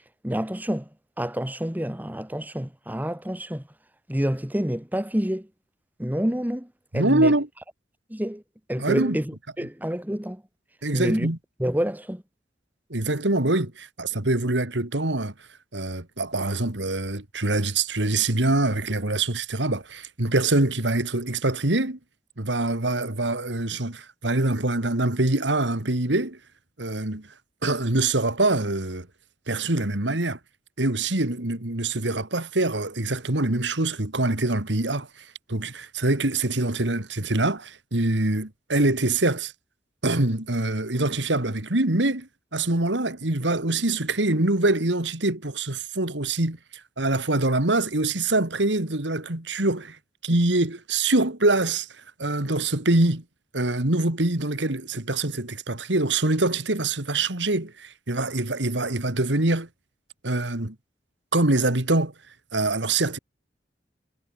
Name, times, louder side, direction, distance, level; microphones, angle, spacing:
voice 1, 0.2-0.9 1.2-3.6 4.1-5.5 6.0-7.4 8.1-8.4 8.7-10.4 10.9-11.3 11.6-12.2, equal, 10° right, 1.8 m, -28 dB
voice 2, 6.9-7.5 8.8-9.2 10.8-11.4 12.9-15.3 15.7-22.0 22.4-26.4 26.8-27.3 27.6-29.1 29.5-30.4 30.8-39.5 40.0-46.6 47.0-50.0 50.2-51.9 52.2-53.2 53.5-59.7 60.2-60.8 61.3-62.1 62.5-63.2, right 2 dB, 85° right, 2.7 m, -24 dB
head